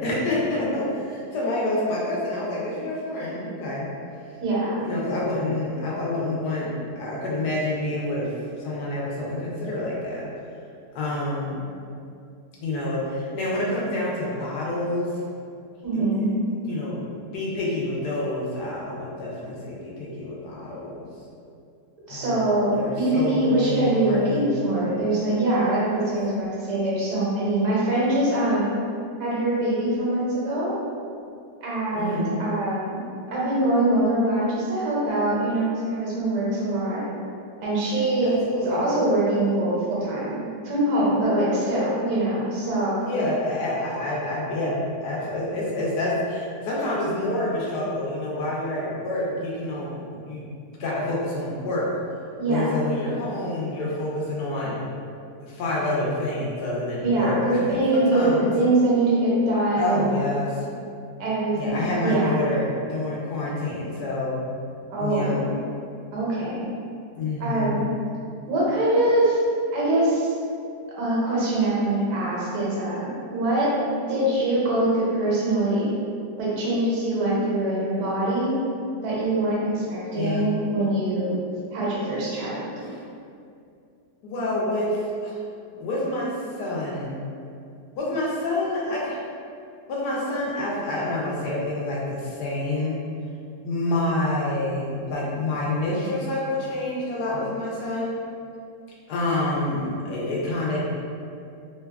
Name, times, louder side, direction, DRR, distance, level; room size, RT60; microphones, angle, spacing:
voice 1, 0.0-3.9 4.8-8.3 8.6-10.3 10.9-11.6 12.6-15.1 15.9-16.0 16.6-21.1 22.1-22.3 22.7-24.5 31.9-32.4 38.2-38.9 43.0-50.5 50.8-51.9 52.5-54.8 55.4-57.6 57.9-58.5 59.8-60.6 61.6-64.4 65.0-65.5 67.2-67.8 80.1-80.5 82.7-83.0 84.2-85.4 85.8-87.2 88.0-89.2 89.9-93.0 93.6-98.2 99.1-100.8, left 1 dB, 80° left, -5 dB, 1.2 m, -28 dB
voice 2, 4.4-4.8 15.8-16.3 22.1-28.7 29.2-30.8 31.6-33.0 33.3-37.0 37.6-38.4 38.6-43.1 52.4-52.8 57.0-60.2 61.2-62.3 64.9-65.6 66.1-66.7 67.4-67.9 68.5-69.4 69.7-70.3 71.0-73.7 74.1-75.9 76.4-78.5 79.0-81.4 81.7-82.6, right 1 dB, 80° right, -7 dB, 1.4 m, -23 dB
3.2 x 2.2 x 2.3 m, 2.4 s
omnidirectional pair, 1.7 m